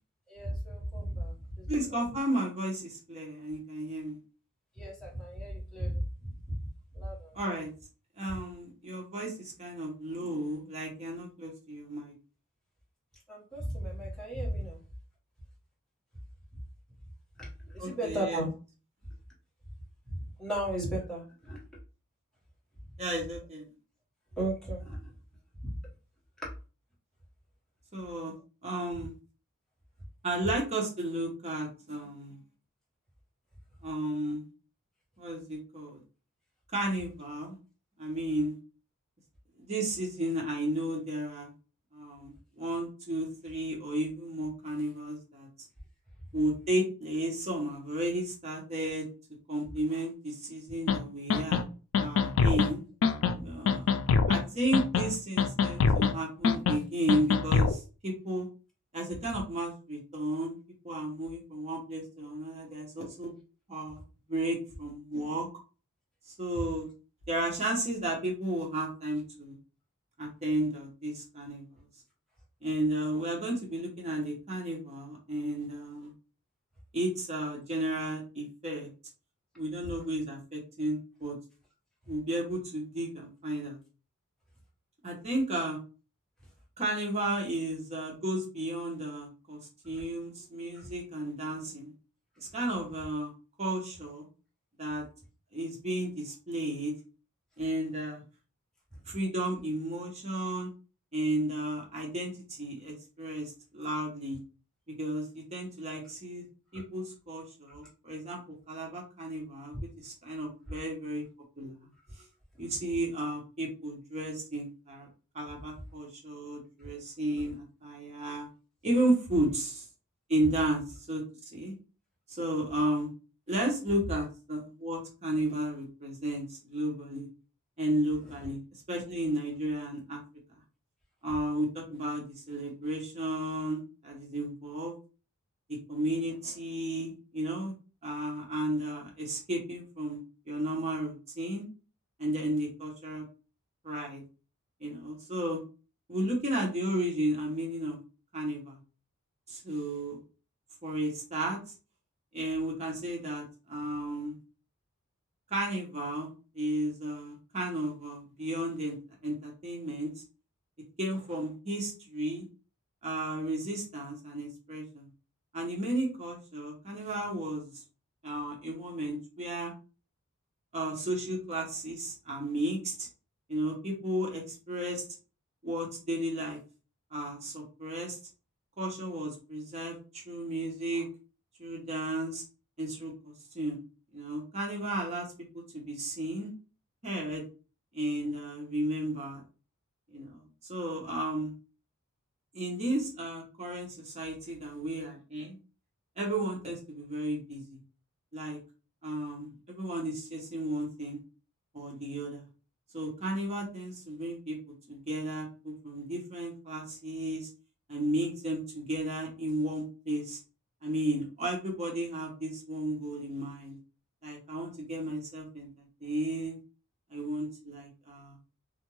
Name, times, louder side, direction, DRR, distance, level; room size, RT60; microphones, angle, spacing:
voice 1, 0.3-2.0 4.8-6.6 6.9-7.3 13.3-14.8 17.4-18.5 20.1-21.6 24.4-25.1 25.6-25.8 26.4-26.5 90.7-90.9 106.7-106.8 110.7-110.8, right 1 dB, ahead, -5 dB, 1.0 m, -35 dB
voice 2, 1.7-4.2 7.3-7.7 8.2-12.1 17.8-18.4 23.0-23.7 27.9-28.3 28.6-29.1 30.2-32.4 33.8-34.4 35.2-36.0 36.7-37.6 38.0-38.6 39.7-41.5 41.9-45.5 46.3-49.1 49.5-51.6 52.0-52.8 53.3-53.9 54.3-58.5 58.9-60.6 60.8-63.3 63.7-64.0 64.3-65.5 66.4-66.9 67.3-69.5 70.2-71.6 72.6-76.1 76.9-78.9 79.6-81.4 82.1-83.8 85.0-85.8 86.8-89.6 89.8-91.9 92.5-93.3 93.6-94.2 94.8-95.0 95.5-96.9 97.6-98.2 99.1-100.7 101.1-104.4 105.0-106.4 106.7-108.4 108.7-109.7 110.0-111.2 111.6-111.7 112.6-115.1 115.3-118.5 118.8-119.8 120.3-120.8 121.1-121.2 121.5-121.7 122.3-123.1 123.5-127.3 127.8-128.6 128.9-130.2 131.2-134.9 135.9-137.7 138.0-140.2 140.5-141.7 142.2-143.2 143.8-144.2 144.8-145.6 146.1-148.0 148.3-148.8 149.5-150.2 150.8-151.6 152.3-154.4 155.5-156.3 156.5-159.0 159.2-160.1 161.0-162.4 163.0-165.1 165.5-167.7 168.2-169.7 170.7-173.1 173.5-175.0 175.6-176.6 177.1-178.2 178.8-181.1 181.6-182.4 182.8-183.8 184.1-186.5 187.0-187.4 187.9-189.4 190.1-191.5 192.5-195.6 196.2-197.8 198.3-198.6 199.0-201.2 201.7-202.4 202.9-204.6 204.9-207.5 207.9-210.4 210.8-213.8 214.2-216.6 217.1-218.4, right 1 dB, 30° right, -1 dB, 0.9 m, -33 dB
sound 1, 50.9-51.0 51.3-51.6 51.9-52.7 53.0-53.3 53.7-54.4 54.7-55.1 55.4-56.1 56.4-56.8 57.1-57.7, left 5 dB, 65° left, 0.3 m, -24 dB
2.5 x 2.2 x 3.0 m, 0.34 s
head